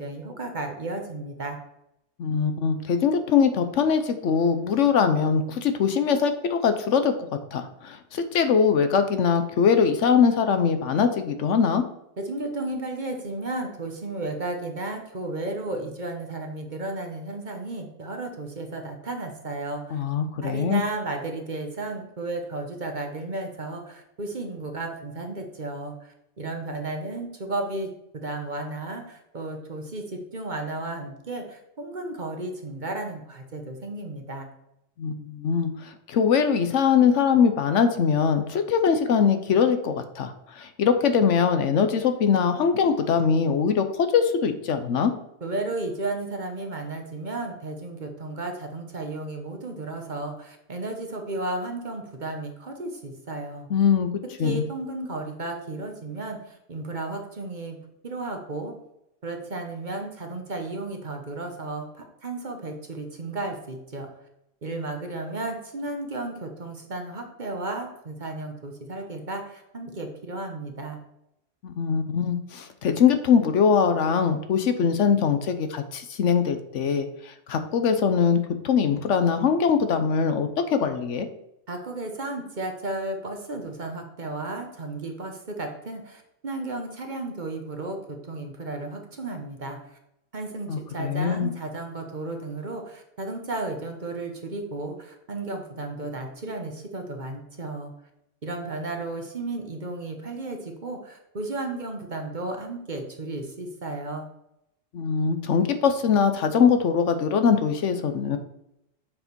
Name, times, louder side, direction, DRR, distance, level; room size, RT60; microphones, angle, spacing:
voice 1, 0.0-1.6 12.2-20.0 20.4-34.5 45.4-53.7 54.4-58.7 59.2-64.1 64.6-71.0 81.7-90.0 90.3-97.9 98.4-104.3, right 2 dB, 40° right, 3 dB, 1.2 m, -33 dB
voice 2, 2.2-7.1 7.5-11.8 19.9-20.8 35.0-45.1 53.7-54.1 54.4-54.6 71.6-77.1 77.5-78.4 78.6-81.3 90.7-91.5 104.9-108.4, left 6 dB, 80° left, 8 dB, 1.1 m, -22 dB
7.3 x 5.0 x 5.2 m, 0.82 s
omnidirectional pair, 1.3 m